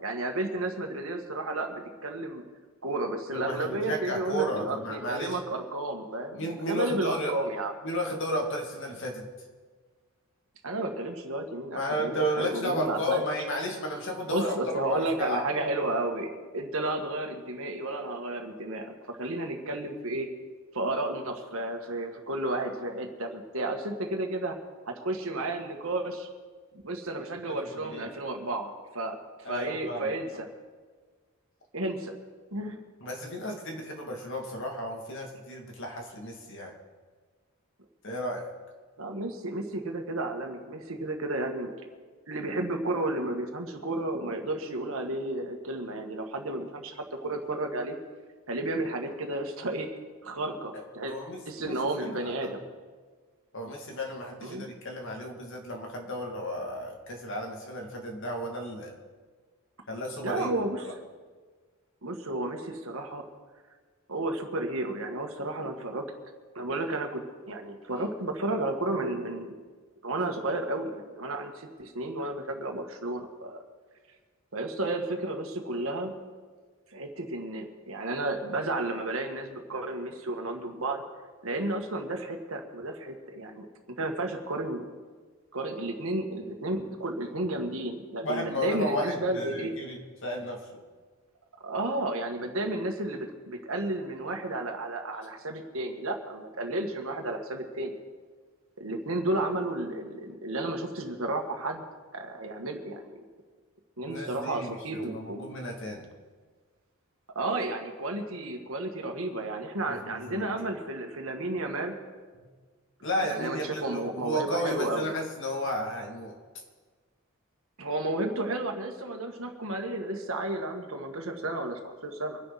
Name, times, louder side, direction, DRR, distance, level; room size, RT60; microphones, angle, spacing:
voice 1, 0.0-2.4 2.8-7.7 10.6-13.2 14.3-16.3 16.5-20.3 20.7-24.6 24.9-26.3 26.8-29.2 29.5-30.5 31.7-32.1 32.5-32.8 39.0-41.7 42.3-48.0 48.5-49.9 50.2-51.1 51.5-52.6 54.4-54.7 60.2-61.0 62.0-63.2 64.1-66.0 66.6-69.6 70.0-73.6 74.5-76.1 76.9-81.0 81.4-83.7 84.0-84.9 85.5-89.7 91.6-97.9 98.8-101.8 102.1-103.1 104.0-105.4 107.4-112.0 113.1-115.1 117.8-122.4, right 2 dB, 65° right, 3 dB, 1.8 m, -32 dB
voice 2, 3.3-5.4 6.3-7.3 7.8-9.3 11.7-15.4 27.5-28.0 29.4-30.1 33.0-36.7 38.0-38.5 51.1-52.5 53.5-58.9 59.9-60.5 60.8-60.9 88.2-90.8 104.0-106.1 109.9-110.5 113.0-116.4, equal, 60° left, 1 dB, 2.6 m, -33 dB
25.0 x 10.5 x 4.2 m, 1.5 s
head